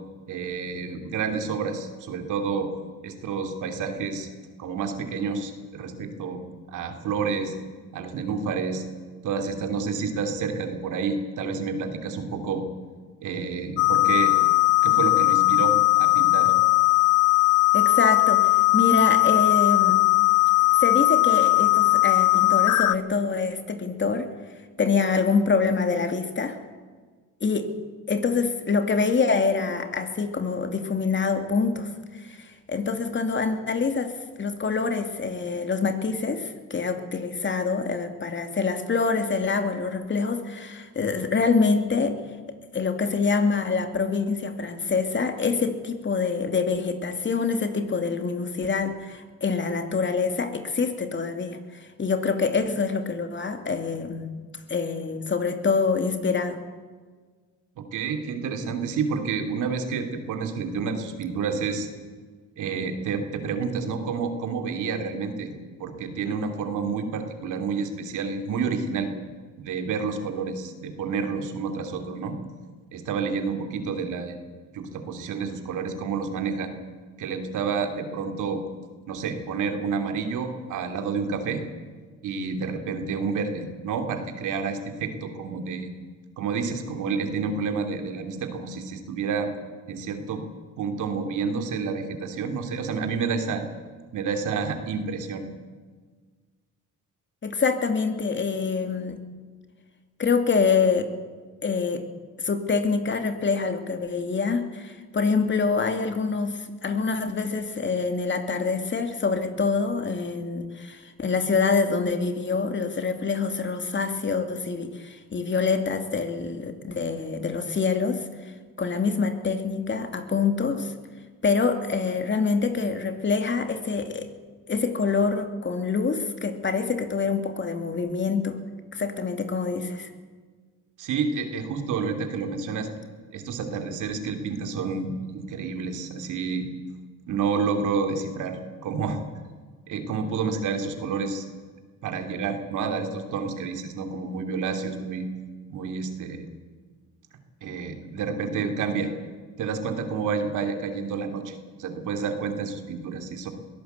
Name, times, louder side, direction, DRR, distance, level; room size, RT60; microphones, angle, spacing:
voice 1, 0.3-2.7 3.0-4.3 4.6-6.4 6.7-7.5 7.9-8.8 9.2-12.6 13.2-14.4 14.8-16.5 57.8-61.9 62.6-65.5 65.8-69.1 69.6-72.3 72.9-74.3 74.7-76.7 77.2-78.6 79.0-81.6 82.2-85.9 86.4-89.5 89.9-90.4 90.8-93.6 94.1-95.5 131.0-132.9 133.3-136.7 137.3-139.2 139.9-141.4 142.0-145.3 145.7-146.5 147.6-149.1 149.6-153.5, right 5 dB, 80° right, 6 dB, 2.9 m, -29 dB
sound 1, 13.8-23.0, left 20 dB, 90° left, 0.8 m, -19 dB
voice 2, 17.7-20.0 20.8-24.3 24.8-26.6 27.4-27.7 28.1-42.2 42.7-54.3 54.7-56.6 97.4-99.2 100.2-101.1 101.6-102.0 102.4-118.2 118.8-120.9 121.4-124.3 124.7-128.6 128.9-130.1, left 4 dB, 40° left, 7 dB, 2.6 m, -25 dB
22.0 x 16.5 x 8.1 m, 1.5 s
cardioid pair, 90°, 30 cm